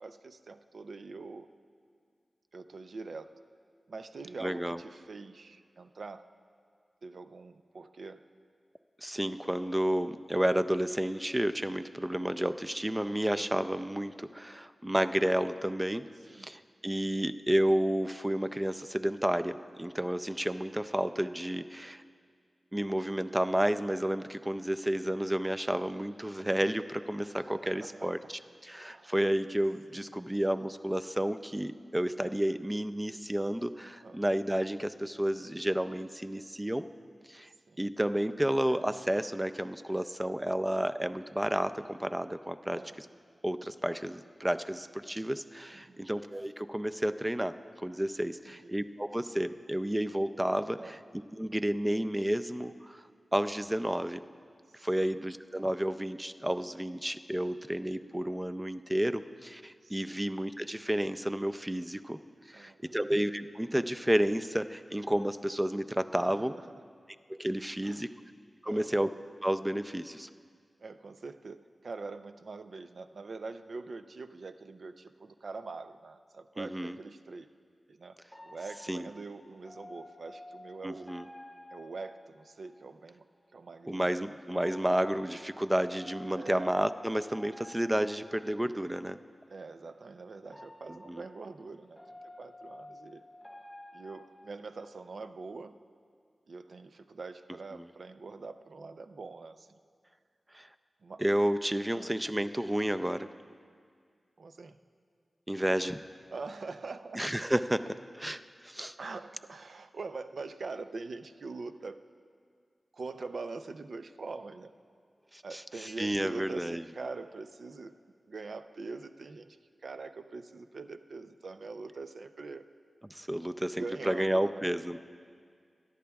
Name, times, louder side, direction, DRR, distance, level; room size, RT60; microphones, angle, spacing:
voice 1, 0.0-1.5 2.5-3.3 3.9-6.3 7.0-8.2 10.0-10.2 13.4-13.7 16.3-16.5 27.3-28.1 28.9-29.1 34.0-34.4 37.7-37.8 42.7-43.0 45.7-46.1 48.5-48.7 50.8-51.0 54.8-55.2 59.8-60.2 62.5-63.0 66.3-66.8 67.8-68.1 68.6-68.9 70.8-77.5 77.9-78.2 78.4-81.1 81.7-83.2 83.5-84.4 86.4-86.7 89.5-93.2 93.9-95.8 96.5-99.8 101.0-101.2 101.9-102.1 104.4-104.8 106.3-107.4 109.0-112.0 112.9-114.7 115.4-117.9 118.3-119.6 119.8-122.7 123.7-124.6, right 3 dB, 70° right, 10 dB, 0.4 m, -44 dB
voice 2, 4.4-4.8 9.0-16.0 16.3-22.0 22.7-36.9 37.3-37.5 37.8-43.1 43.4-47.5 47.8-51.0 51.4-53.0 53.3-54.2 54.8-62.2 62.5-66.5 67.3-68.1 68.6-69.1 69.4-70.3 76.6-77.0 78.9-79.1 80.8-81.3 83.9-89.2 90.9-91.2 97.8-97.9 100.5-100.7 101.2-103.3 105.5-106.0 107.2-107.8 108.2-108.9 115.3-116.8 123.1-125.0, right 1 dB, 10° right, 12 dB, 0.4 m, -31 dB
sound 1, 78.3-82.9 84.5-89.1 90.5-95.1, left 1 dB, 10° left, 1.7 m, -51 dB
22.0 x 11.0 x 2.3 m, 2.1 s
wide cardioid pair, 95°, 0 cm